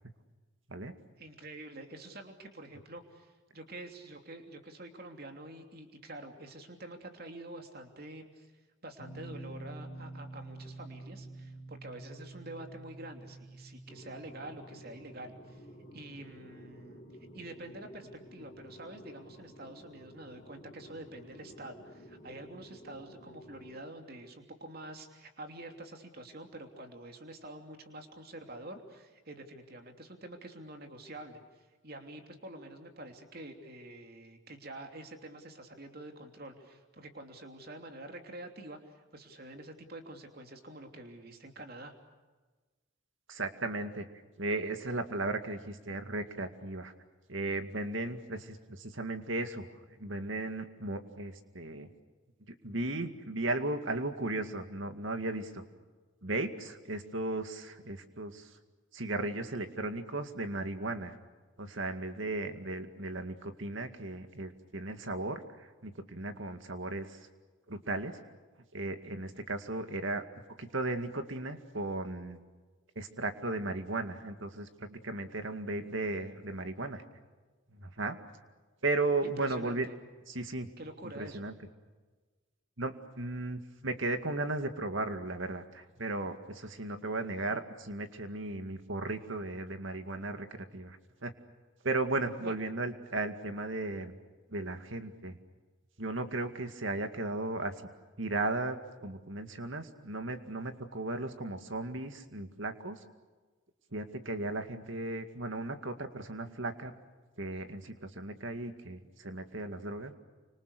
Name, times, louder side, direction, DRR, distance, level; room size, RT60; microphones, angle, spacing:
voice 1, 1.2-8.5 8.8-15.7 15.9-17.0 17.3-41.9 79.2-79.9 80.8-81.5 92.4-92.5, right 1 dB, 45° right, 4 dB, 3.1 m, -47 dB
sound 1, 9.0-21.9, right 2 dB, 65° left, 2.3 m, -50 dB
sound 2, 13.9-23.8, equal, 25° left, 5.5 m, -53 dB
voice 2, 43.3-44.1 44.4-46.9 47.3-51.9 52.5-55.6 56.2-58.5 58.9-61.1 61.6-67.2 67.7-68.2 68.7-70.2 70.6-72.4 73.0-77.0 77.8-78.2 78.8-79.9 80.3-80.7 81.2-81.5 82.8-91.3 91.8-94.1 94.5-95.4 96.0-97.7 98.2-103.0 103.9-106.9 107.4-110.1, right 2 dB, 65° right, 8 dB, 2.2 m, -36 dB
29.0 x 26.0 x 6.8 m, 1.3 s
head